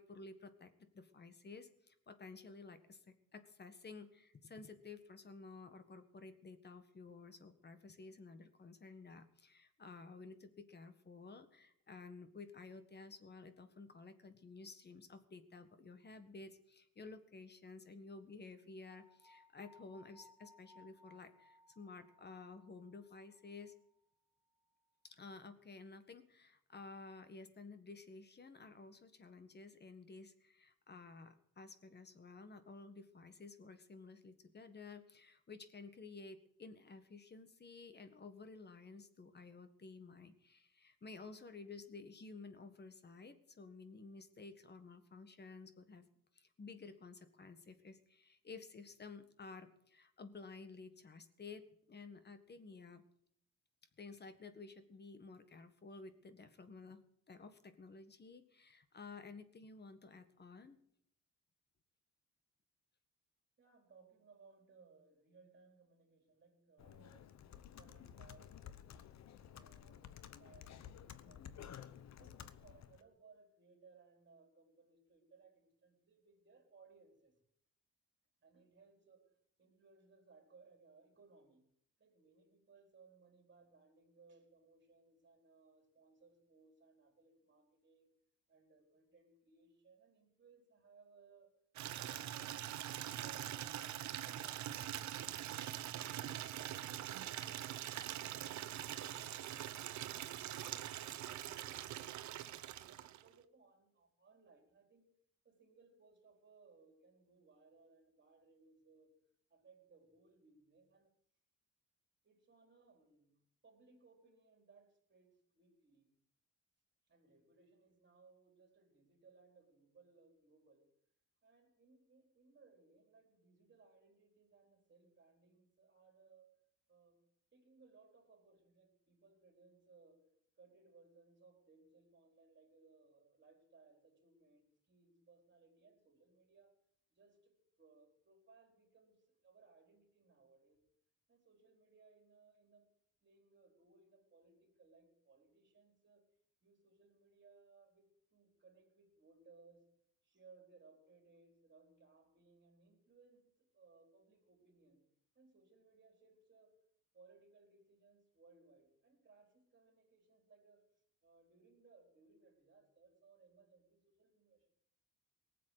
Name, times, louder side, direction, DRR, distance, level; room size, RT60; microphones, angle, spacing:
voice 1, 0.0-23.7 25.0-46.1 46.3-53.0 54.0-60.8, left 4 dB, 35° left, 10 dB, 1.7 m, -53 dB
sound 1, 18.8-23.9, left 2 dB, 5° right, 2.6 m, -66 dB
voice 2, 63.6-69.1 69.4-71.8 72.2-77.4 78.4-79.3 79.6-81.6 82.0-88.1 88.5-91.6 91.9-94.9 95.3-99.6 99.9-105.1 105.4-109.2 109.5-111.1 112.2-116.2 117.1-120.9 121.4-126.5 126.9-127.2 127.5-130.3 130.6-136.7 137.1-140.8 141.3-142.9 143.2-146.3 146.6-149.9 150.2-155.0 155.3-156.8 157.1-160.9 161.2-164.7, right 4 dB, 40° right, 3 dB, 4.2 m, -66 dB
Computer keyboard, 66.8-73.0, left 9 dB, 60° left, 1.0 m, -54 dB
Water tap faucet / Liquid, 91.8-103.3, right 12 dB, 70° right, 0.8 m, -44 dB
18.5 x 7.7 x 9.3 m, 0.73 s
cardioid pair, 90°, 30 cm